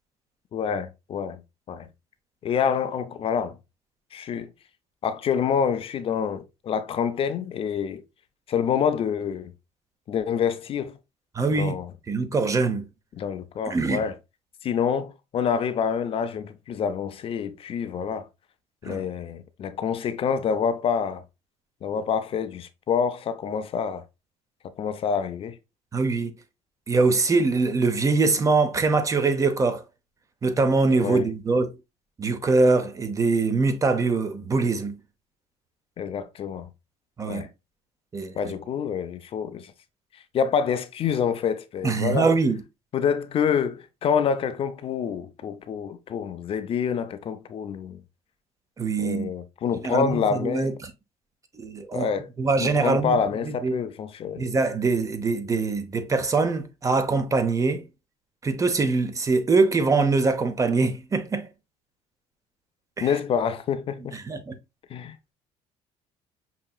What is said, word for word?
Ouais, ouais, ouais. Et alors, on- voilà, je suis, actuellement, je suis dans la trentaine et c'est le moment de d'investir Ah oui, dans, t'es encore jeune. dans le corps, ouais. Sinon, on arrive à un âge un peu plus avancé et puis voilà, Ah, les, les conséquences d'avoir pas, d'avoir pas fait du sport, ça commence à, ça commence à arriver. ah oui. Il y a aussi le, le vieillissement prématuré du corps, notamment au niveau des Oui, os, du cœur et des métabolismes. exactement. Ah ouais. Ouais. Bah, du Et- coup, euh, il faut, il n'y a pas d'excuse en fait. Mais ah voilà, oui, peut-être que quand on a quelqu'un pour, pour, pour, pour nous aider, on a quelqu'un pour nous, oui. euh, pour nous prendre Généralement, la ça doit main, être, euh, on ouais, doit pour nous prendre généralement par la main, trouver ça des, peut fonctionner. des, a- des, des, des, des personnes à accompagner. Plutôt, c'est, c'est eux qui vont nous accompagner. N'est-ce pas?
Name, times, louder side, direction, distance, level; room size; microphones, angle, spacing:
voice 1, 0.5-1.4 1.7-1.9 2.4-3.6 4.1-4.5 5.0-8.0 8.5-9.5 10.1-11.0 11.5-11.9 13.1-14.2 14.6-18.3 18.8-21.2 21.8-24.0 24.8-25.6 31.0-31.3 36.0-36.7 37.3-37.5 38.4-39.7 40.3-42.3 42.9-48.0 49.0-50.7 51.9-52.3 52.6-54.5 63.0-64.1 64.9-65.2, left 7 dB, 45° left, 0.5 m, -27 dB
voice 2, 11.3-11.8 12.1-12.9 13.7-14.0 18.9-19.0 25.9-26.3 26.9-29.8 30.4-31.7 32.2-35.0 37.2-37.4 38.1-38.4 41.8-42.6 48.8-49.3 49.8-50.9 51.5-52.1 52.4-53.2 53.4-53.8 54.4-57.8 58.4-61.5 63.0-63.1 64.1-64.5, right 3 dB, 25° right, 0.7 m, -23 dB
5.7 x 2.8 x 2.3 m
cardioid pair, 110°, 14 cm